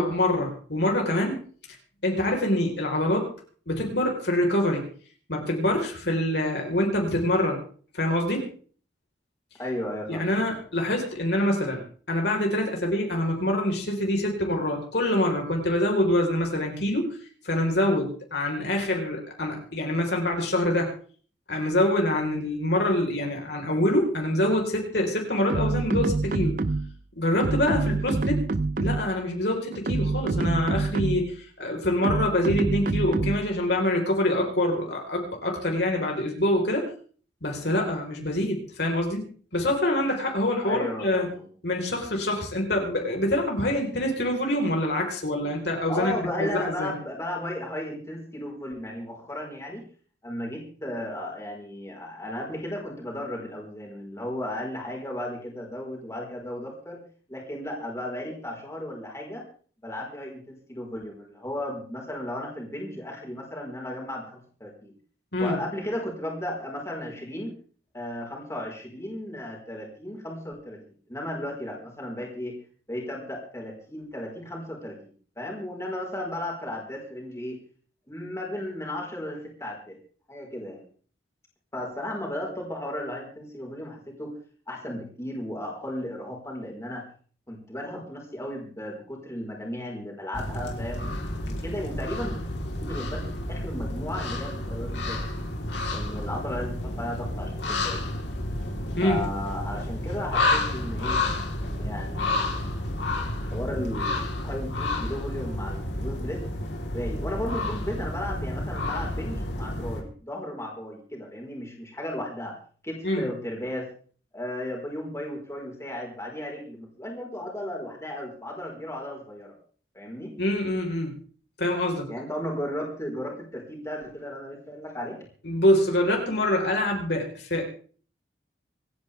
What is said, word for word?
مره ومره كمان. انت عارف ان العضلات بتكبر في الريكفري، ما بتكبرش في ال... وانت بتتمرن، فاهم قصدي؟ ايوه ايوه يعني فاهم. انا لاحظت ان انا مثلا انا بعد ثلاث اسابيع انا بتمرن الشيست دي ست مرات، كل مره كنت بزود وزن مثلا كيلو، فانا مزود عن اخر انا يعني مثلا بعد الشهر ده انا مزود عن المره ال- يعني عن اوله انا مزود ست ست مرات اوزان، مزود ستة كيلو. جربت بقى في البرو سبليت، لا انا مش بزود ستة كيلو خالص، انا اخري في المره بزيد اتنين كيلو، اوكي ماشي عشان بعمل ريكفري اكبر أك- اكتر يعني بعد اسبوع وكده، بس لا مش بزيد، فاهم قصدي؟ بس هو فعلا عندك حق، هو الحوار ايوه آه، من شخص لشخص. انت ب- بتلعب هاي انتنستي لو فوليوم ولا العكس، ولا انت اوزانك اه بقى، لا بتوزعها انا بلعب ازاي؟ بلعب هاي هاي انتنسيتي لو فوليوم يعني مؤخرا يعني. اما جيت آه، يعني انا قبل كده كنت بدرج الاوزان من اللي هو اقل حاجه وبعد كده ازود وبعد كده ازود اكتر. لكن لا بقى بقالي بتاع شهر ولا حاجه بلعب لي هاي انتنسيتي لو فوليوم، اللي هو مثلا لو انا في البنج اخري مثلا ان انا اجمع ب خمسة وثلاثين. امم. وقبل كده كنت ببدا مثلا عشرين، آه، خمسة وعشرين، آه، تلاتين، خمسة وتلاتين. انما دلوقتي لا، مثلا بقيت ايه، بقيت ابدا تلاتين تلاتين خمسة وتلاتين، فاهم؟ وان انا مثلا بلعب في العداد في رينج ايه، ما بين من عشرة ل ستة عداد، حاجه كده يعني. فالصراحه لما بدات اطبق حوار الهاي انتنسيتي فوليوم حسيته احسن بكتير واقل ارهاقا، لان انا كنت برهق نفسي قوي ب- بكتر المجاميع اللي بلعبها، فاهم؟ كده لان تقريبا كنت بتبدل في اخر مجموعه اللي هي التيار الذاتي، لان العضله لازم تحط عليها ضغط عشان تبدا. امم. فعلشان كده حسيت ان ايه يعني، حوار الهاي انتنسيتي لو فوليوم مع البروس بليت رايق. وانا برضه البروس بليت انا بلعب يعني مثلا بلعب بنج مع تراي، ظهر مع باي كده، فاهمني؟ مش مش حاجه لوحدها، كتف امم. وترباس. آه يوم باي وتراي وساعد بعديها رجل، ما تبقاش برضه عضله لوحدها قوي، تبقى عضله كبيره وعضله صغيره، فاهمني؟ امم. فاهم يعني قصدك. انت عمرك جربت جربت الترتيب ده قبل كده اللي انا لسه قايل لك عليه؟ بص جربت مره العب في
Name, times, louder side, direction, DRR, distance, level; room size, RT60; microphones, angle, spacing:
voice 1, 0.0-1.4 2.0-3.3 3.7-4.8 5.3-7.6 7.9-8.4 10.1-11.8 12.1-17.1 17.4-20.9 21.5-26.6 27.2-28.4 28.8-36.9 37.4-39.3 39.5-41.3 41.6-46.1 46.4-46.9 65.3-65.6 99.0-99.2 113.0-113.2 120.4-121.2 121.6-122.1 125.4-127.6, left 1 dB, 70° left, 0 dB, 4.3 m, -25 dB
voice 2, 9.6-10.3 40.6-41.5 45.9-49.8 50.2-57.0 57.3-59.4 59.8-64.9 65.4-67.5 67.9-70.8 71.1-72.6 72.9-75.0 75.4-77.6 78.1-80.0 80.3-80.8 81.7-84.3 84.7-87.0 87.5-92.4 92.8-95.4 95.9-98.0 99.0-101.2 101.6-102.7 103.4-106.4 106.9-112.5 112.8-113.9 114.3-119.5 119.9-120.3 122.1-125.3, left 1 dB, 15° left, -2 dB, 4.5 m, -35 dB
sound 1, 25.5-27.0 27.4-29.2 29.7-31.4 32.0-33.6, right 3 dB, 45° right, 0.6 m, -27 dB
sound 2, 90.3-110.0, left 2 dB, 85° left, 3.6 m, -30 dB
26.5 x 10.5 x 3.5 m, 0.43 s
head